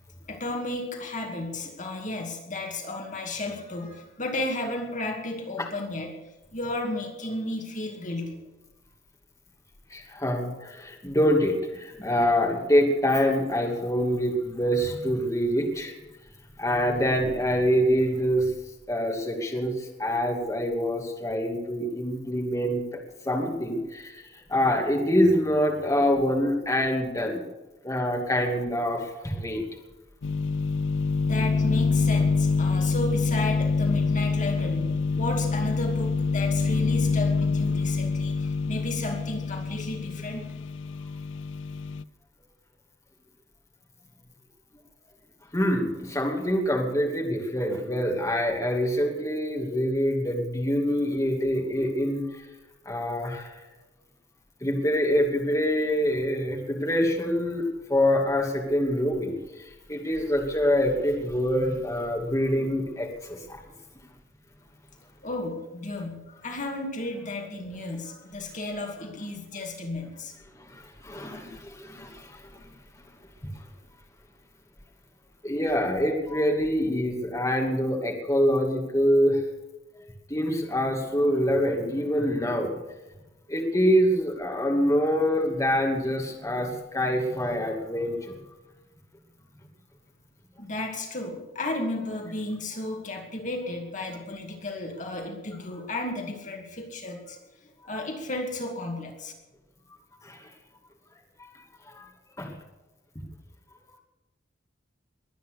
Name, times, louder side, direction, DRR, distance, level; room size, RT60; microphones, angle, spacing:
voice 1, 0.3-6.2 6.5-8.4 31.2-40.5 65.2-70.3 90.6-99.3, left 2 dB, 40° left, 3 dB, 2.5 m, -33 dB
voice 2, 9.9-15.9 16.6-18.5 18.9-23.0 23.2-24.2 24.5-27.4 27.8-29.6 45.5-52.4 52.9-53.6 54.6-63.6 70.6-72.4 75.4-79.4 80.3-82.8 83.5-88.3 100.2-100.5 101.9-102.0 102.4-102.5 103.1-103.2, equal, 15° left, 1 dB, 2.6 m, -25 dB
sound 1, 30.2-42.0, left 4 dB, 80° left, 0.5 m, -26 dB
22.5 x 9.2 x 6.7 m, 1.1 s
head